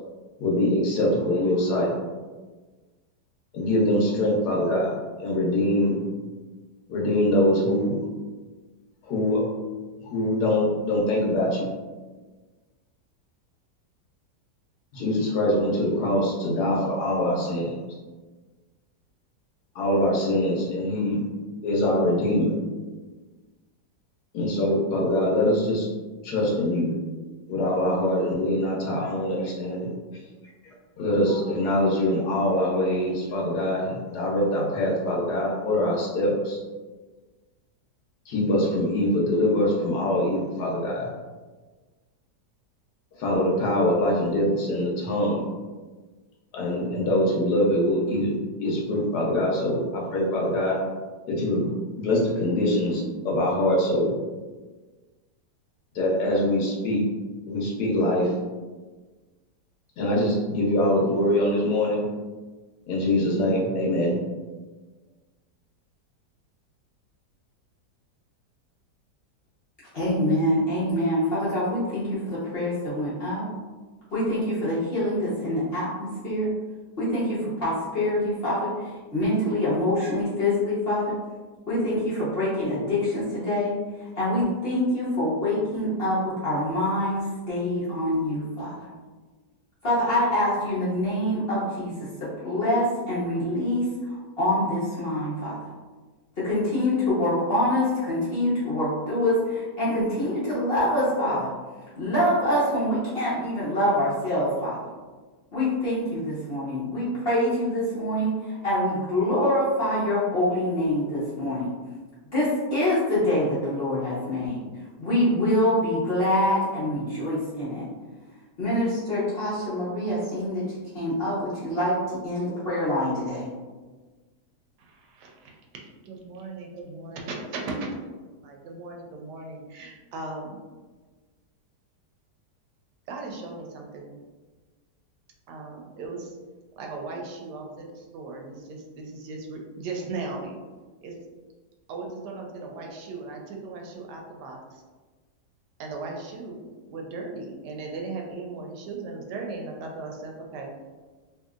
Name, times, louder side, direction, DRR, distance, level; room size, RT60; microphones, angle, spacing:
voice 1, 0.4-1.9 3.5-6.0 6.9-8.0 9.1-9.4 10.0-11.7 14.9-17.7 19.7-21.3 21.6-22.5 24.3-25.9 26.2-26.9 27.5-29.9 31.0-36.6 38.3-41.1 43.2-45.4 46.5-48.3 48.6-50.8 51.3-51.7 52.0-54.1 55.9-57.0 57.5-58.3 60.0-62.0 62.9-64.2, left 1 dB, 70° left, -3 dB, 1.2 m, -23 dB
voice 2, 69.9-73.4 74.1-76.5 77.0-81.2 81.7-83.7 84.2-88.9 89.8-91.9 92.2-95.6 96.4-101.5 102.0-104.8 105.5-111.7 112.3-114.6 115.0-117.8 118.6-120.7 120.9-123.5, left 1 dB, 50° left, -9 dB, 0.8 m, -25 dB
voice 3, 124.8-125.6 126.0-128.1 128.4-130.6 133.1-134.1 135.5-136.4 136.8-140.6 141.0-141.2 141.9-144.8 145.8-150.7, right 3 dB, 80° right, 1 dB, 1.1 m, -37 dB
2.9 x 2.7 x 2.4 m, 1.3 s
omnidirectional pair, 1.8 m